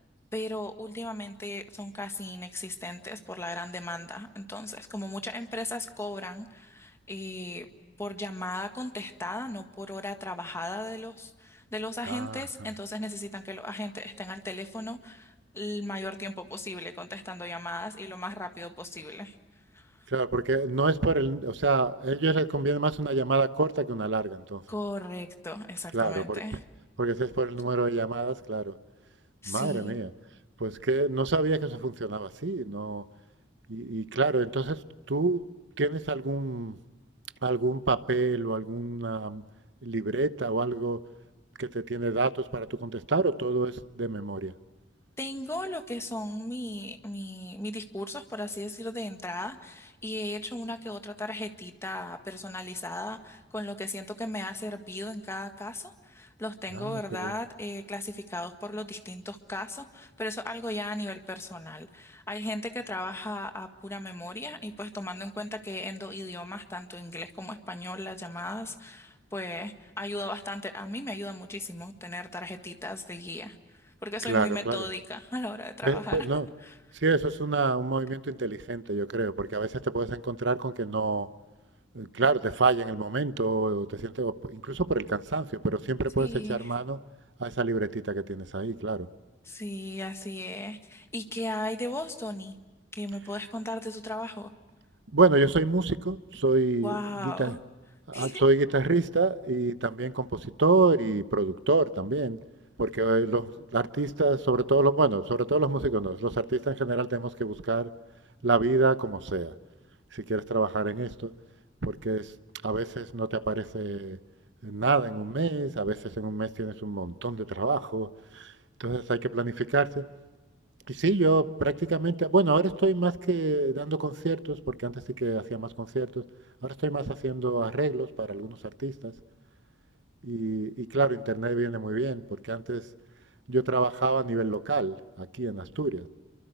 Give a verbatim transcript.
pero últimamente son casi inexistentes por la gran demanda. Entonces, como muchas empresas cobran eh, por llamada contestada, no por hora trabajada de los, de los agentes, Ajá. entonces necesitan que los agentes estén al teléfono el mayor tiempo posible contestando llamadas y lo más rápido posible. Claro, porque no es por el, o sea, a ellos les conviene más una llamada corta que una larga, entonces. Correcto, Claro, porque, exactamente. porque si es por el número de llamadas, claro. Madre Sí. mía, pues que no sabía que eso funcionaba así, no. Y, y claro, entonces tú tienes algún algún papel o alguna libreta o algo que te tiene datos para tú contestar o todo es de memoria. Tengo lo que son mi, mi- mis discursos, por así decirlo, de entrada, y he hecho una que otra tarjetita personalizada con lo que siento que me ha servido en cada caso. Los tengo, Ah, qué bien. ¿verdad? Eh, clasificados por los distintos casos, pero eso es algo ya a nivel personal. Hay gente que trabaja a pura memoria y pues tomando en cuenta que en dos idiomas, tanto inglés como español, las llamadas, pues ayuda bastante. A mí me ayuda muchísimo tener tarjetitas de guía porque soy muy Claro, claro. metódica a la hora de Ve- ve- trabajar. No, sí, eso es una- un movimiento inteligente, yo creo, porque a veces te puedes encontrar con que no, eh, claro, te falla en el momento, o te sientes, o incluso por el cansancio, pero siempre puedes echar Sí, mano a esa libretita que tienes ahí, claro. sí, así es. ¿Y qué hay de vos, Tony? ¿Qué me puedes contar de tu trabajo? Bueno, yo soy músico, soy Wow. guita- ah, soy guitarrista y también compositor y productor también, porque eh, los artistas, sobre todo los, bueno, sobre todo los músicos, no, los artistas en general tenemos que buscar la vida como sea, si quieres trabajar en esto, porque es- a veces no te aparece nada en un mes, a veces en un mes tienes un montón de trabajo, entonces hay que planificarse. Y sí, yo prácticamente, bueno, ahora estoy más que dando conciertos, porque antes sí que hacía más conciertos, ahora estoy más haciendo arreglos para algunos artistas. Y, y claro, Internet viene muy bien, porque antes yo trabajaba a nivel local, aquí en Asturias.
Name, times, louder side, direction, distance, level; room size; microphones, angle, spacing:
voice 1, 0.3-7.7 8.0-19.4 19.7-20.1 24.7-26.6 29.4-29.9 45.2-76.3 76.6-76.8 86.2-86.7 89.4-92.6 92.9-94.5 96.8-97.6 98.1-98.4, left 1 dB, 15° left, 1.7 m, -37 dB
voice 2, 12.0-12.4 20.1-24.6 25.9-26.4 27.0-28.7 29.5-30.1 30.6-33.0 33.7-34.8 35.1-35.4 35.8-36.8 37.4-39.4 39.8-41.0 41.6-44.5 56.7-57.3 74.2-74.8 75.8-76.5 77.0-81.3 81.9-87.0 87.4-89.1 95.1-97.0 97.2-97.5 98.1-102.4 102.8-107.9 108.4-109.5 110.1-111.3 111.8-112.3 112.6-114.2 114.6-118.1 118.3-118.5 118.8-120.0 120.9-126.2 126.6-129.1 130.2-132.8 133.5-136.0, right 3 dB, 65° right, 1.0 m, -27 dB
28.0 x 24.0 x 8.1 m
head